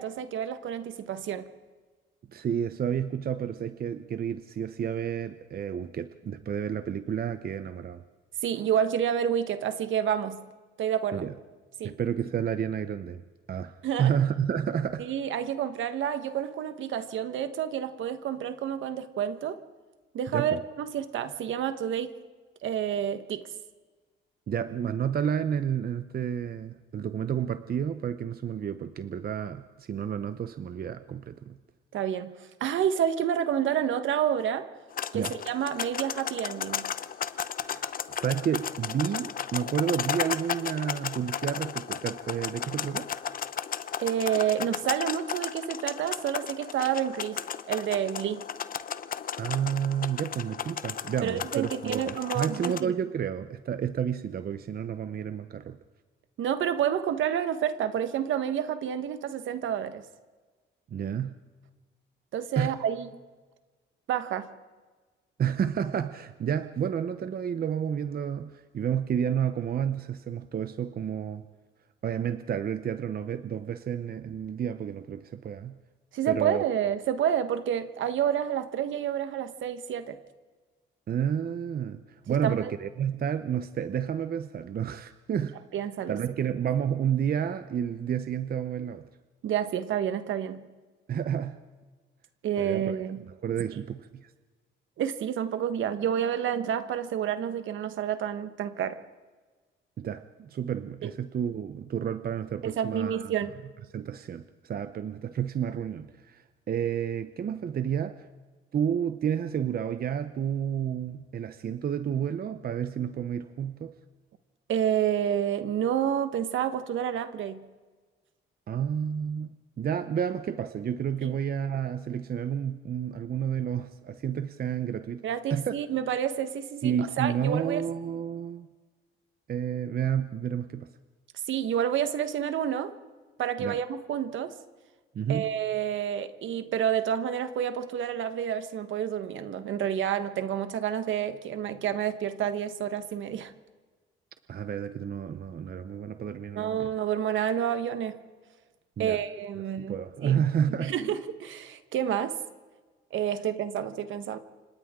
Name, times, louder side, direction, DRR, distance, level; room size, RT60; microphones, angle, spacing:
voice 1, 0.0-1.5 8.4-10.4 10.8-11.2 11.8-11.9 13.8-14.1 15.0-19.6 20.1-22.1 22.6-23.4 31.9-34.7 35.1-36.9 44.0-47.4 47.7-48.5 51.2-52.9 56.4-60.0 62.3-63.1 64.1-64.5 76.1-80.2 82.4-82.6 85.7-86.2 89.4-90.7 92.4-93.2 95.0-99.0 101.0-101.1 102.6-103.5 114.7-117.6 121.2-121.3 125.2-127.8 131.5-132.9 133.4-134.5 135.3-143.5 146.5-148.2 149.0-150.4 150.8-152.4 153.1-154.4, right 9 dB, 75° right, 10 dB, 1.5 m, -29 dB
voice 2, 2.3-8.0 11.1-11.3 11.8-13.2 13.5-15.0 20.3-20.6 24.5-31.6 35.1-35.4 37.6-43.1 49.4-55.8 60.9-61.4 62.6-62.7 65.4-71.4 72.0-75.8 76.3-76.6 81.1-85.6 86.1-89.1 91.1-91.6 92.6-93.0 93.4-94.3 100.0-103.3 103.9-108.3 108.7-114.0 118.7-125.7 126.8-128.7 129.5-130.9 133.6-133.8 135.1-135.5 144.5-146.9 149.0-149.2 149.8-150.9, right 8 dB, 50° right, 11 dB, 0.9 m, -30 dB
sound 1, 34.9-52.8, left 8 dB, 45° left, 0.8 m, -35 dB
29.0 x 26.0 x 3.8 m, 1.3 s
cardioid pair, 90°, 20 cm